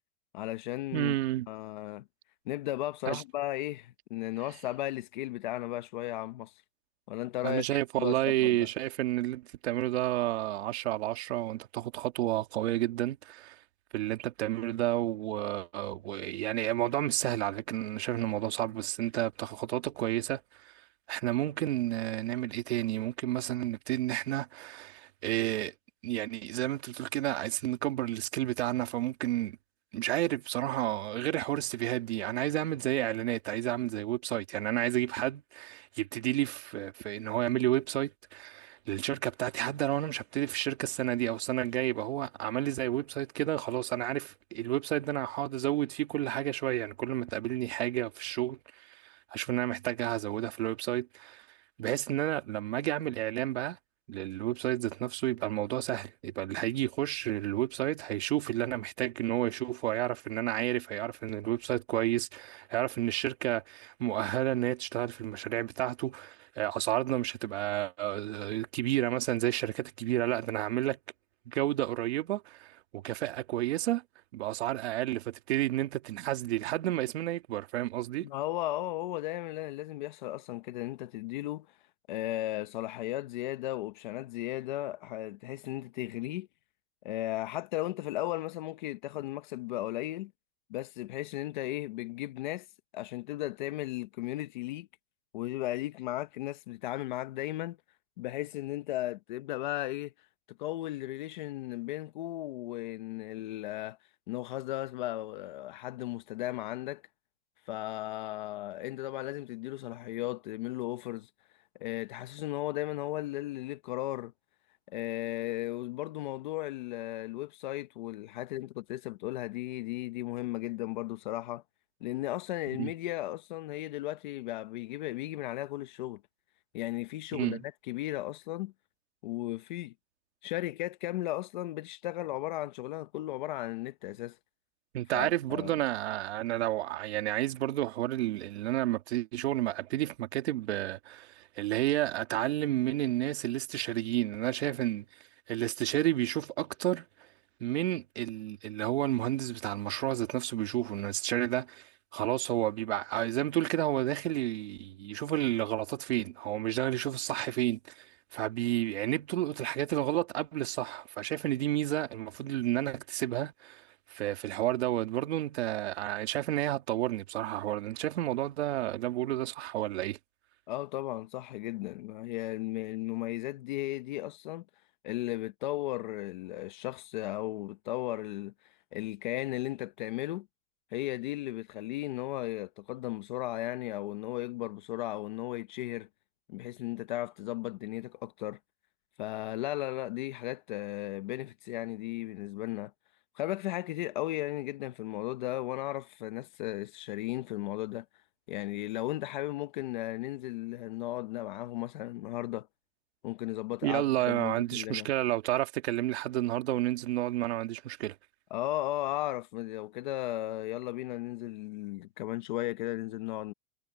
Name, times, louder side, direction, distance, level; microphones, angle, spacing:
voice 1, 0.3-1.2 1.5-2.0 2.5-6.5 7.1-7.6 8.0-8.7 78.2-81.7 82.1-86.5 87.0-90.3 90.7-92.7 92.9-94.9 95.3-97.8 98.2-100.1 100.5-104.0 104.3-107.0 107.7-111.3 111.8-114.3 114.9-121.6 122.0-126.2 126.7-128.7 129.2-129.9 130.4-134.4 135.1-135.7 170.7-174.6 175.0-178.5 178.9-180.5 180.9-186.1 186.5-188.6 189.2-192.9 193.4-198.0 198.5-202.7 203.2-205.1 208.5-213.5, left 16 dB, 35° left, 0.9 m, -35 dB
voice 2, 0.9-1.5 3.1-3.2 7.4-13.6 13.9-20.7 21.1-25.7 26.0-29.6 29.9-51.5 51.8-53.8 54.1-71.0 71.5-74.0 74.3-78.3 122.8-122.9 127.3-127.6 134.9-145.0 145.5-147.1 147.6-170.2 203.8-208.2, right 15 dB, 50° right, 2.0 m, -31 dB
supercardioid pair, 170°, 42 cm